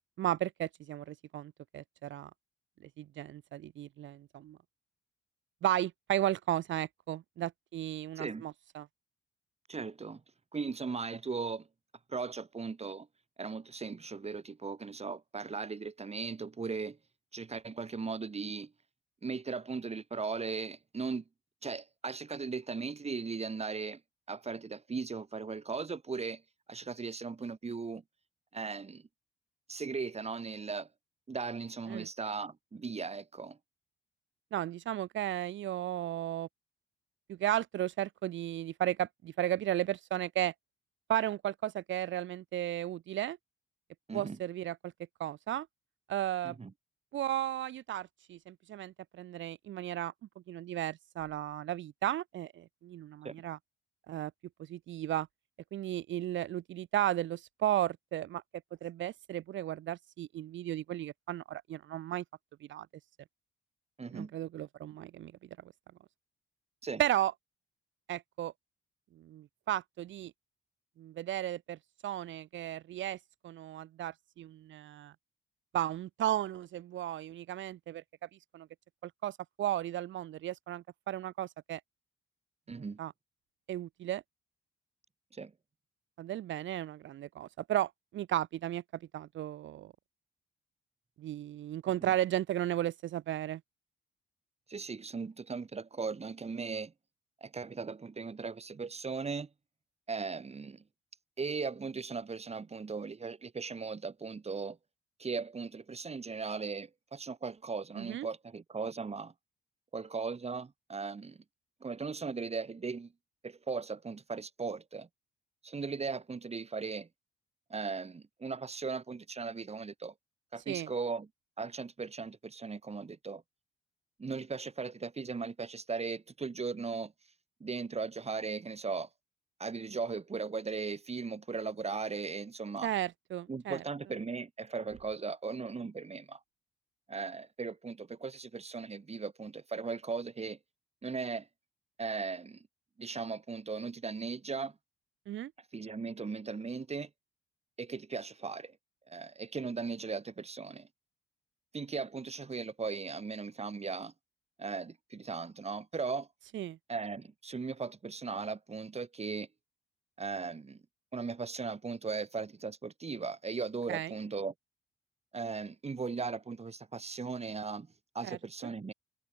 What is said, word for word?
Ma perché ci siamo resi conto che c'era l'esigenza di dirle insomma: "Vai, fai qualcosa, ecco, datti una Sì. smossa." Certo. Quindi insomma il tuo approccio appunto era molto semplice, ovvero tipo, che ne so, parlare direttamente oppure cercare in qualche modo di mettere a punto delle parole, non cioè hai cercato direttamente di di andare a fare attività fisica o fare qualcosa, oppure hai cercato di essere un pochino più, ehm, segreta, no, nel darle insomma Mh. questa via, ecco. No, diciamo che io più che altro cerco di di fare cap di fare capire alle persone che fare un qualcosa che è realmente utile, che può Mh-mh. servire a qualche cosa, uhm, Mh-mh. può aiutarci semplicemente a prendere in maniera un pochino diversa la la vita e e quindi in una Sì. maniera, uhm, più positiva. E quindi il l'utilità dello sport, ma che potrebbe essere pure guardarsi il video di quelli che fanno ora io non ho mai fatto Pilates, non Mh-mh. credo che lo farò mai, che mi capiterà questa cosa. Sì. Però ecco, mhmm, il fatto di, mhmm, vedere persone che riescono a darsi un bah, un tono se vuoi, unicamente perché capiscono che c'è qualcosa fuori dal mondo e riescono anche a fare una cosa che in Mh-mh. realtà è utile Sì. fa del bene, è una grande cosa. Però mi capita, mi è capitato di Mh-mh. incontrare gente che non ne volesse sapere. Sì, sì, son totalmente d'accordo. Anche a me è capitato appunto di incontrare queste persone, ehm, e appunto io sono una persona appunto gli pia gli piace molto appunto che appunto le persone in generale facciano qualcosa, non Mh-mh. importa che cosa, ma qualcosa. Ehm, come detto non sono dell'idea che devi per forza appunto fare sport. Son dell'idea appunto devi fare, ehm, una passione appunto e ce nella vita. Come ho detto, Sì. capisco al cento per cento persone, come ho detto, non gli piace fare attività fisica, ma gli piace stare tutto il giorno dentro a giocare, che ne so, ai videogiochi oppure a guardare film, oppure a lavorare e insomma Certo, l'importante per certo. me è fare qualcosa o no non per me, ma, ehm, per appunto per qualsiasi persona che vive appunto e fare qualcosa che non è, ehm, diciamo appunto non ti danneggia Mh-mh. fisicamente o mentalmente e che ti piace fare, ehm, e che non danneggia le altre persone. Finché appunto c'è quello poi a me non mi cambia, ehm, di più di tanto, no, però, Sì. ehm, sul mio fatto personale appunto è che, ehm, una mia passione appunto è fare attività sportiva e io adoro Okay. appunto, ehm, invogliare appunto questa passione a altre Certo. persone che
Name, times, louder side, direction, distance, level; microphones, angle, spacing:
voice 1, 0.2-2.3 3.0-4.6 5.6-8.9 31.9-32.1 34.5-36.5 37.3-40.5 41.1-43.4 44.1-44.9 45.2-45.7 46.1-46.6 47.1-50.1 50.5-53.6 54.1-54.3 54.6-55.3 55.7-58.4 58.8-62.2 62.7-62.9 64.1-65.3 67.0-67.3 68.1-68.5 69.2-70.3 71.0-73.2 73.4-75.1 75.7-78.3 78.5-78.7 79.0-81.8 83.0-83.1 83.7-84.2 86.2-88.8 89.1-89.9 91.2-93.6 108.0-108.3 120.7-120.9 132.8-133.8 145.3-145.5 156.5-156.8 163.9-164.1 168.2-168.4 168.6-168.7, right 12 dB, 75° right, 1.2 m, -34 dB
voice 2, 8.2-8.5 9.7-10.2 10.5-11.7 12.1-13.1 13.4-17.0 17.3-18.7 19.2-21.2 21.6-24.0 24.3-26.4 26.7-28.0 28.5-29.0 29.7-30.9 31.3-33.6 44.1-44.4 46.4-46.7 53.2-53.4 64.0-64.3 66.8-67.0 82.7-83.0 85.3-85.5 92.0-92.1 94.7-96.9 97.4-99.5 100.1-100.8 101.4-104.8 105.2-109.3 109.9-111.4 111.8-113.1 113.4-115.1 115.6-117.1 117.7-120.1 120.5-121.3 121.6-123.4 124.2-127.1 127.6-129.1 129.6-132.9 133.5-136.4 137.1-140.6 141.0-141.5 142.0-142.6 143.0-144.7 145.7-147.1 147.8-148.8 149.1-150.9 151.7-154.1 154.6-156.3 156.9-159.5 160.2-160.8 161.1-164.5 165.3-167.9 168.1-168.9, right 4 dB, 30° right, 4.6 m, -38 dB
cardioid pair, 90°, 20 cm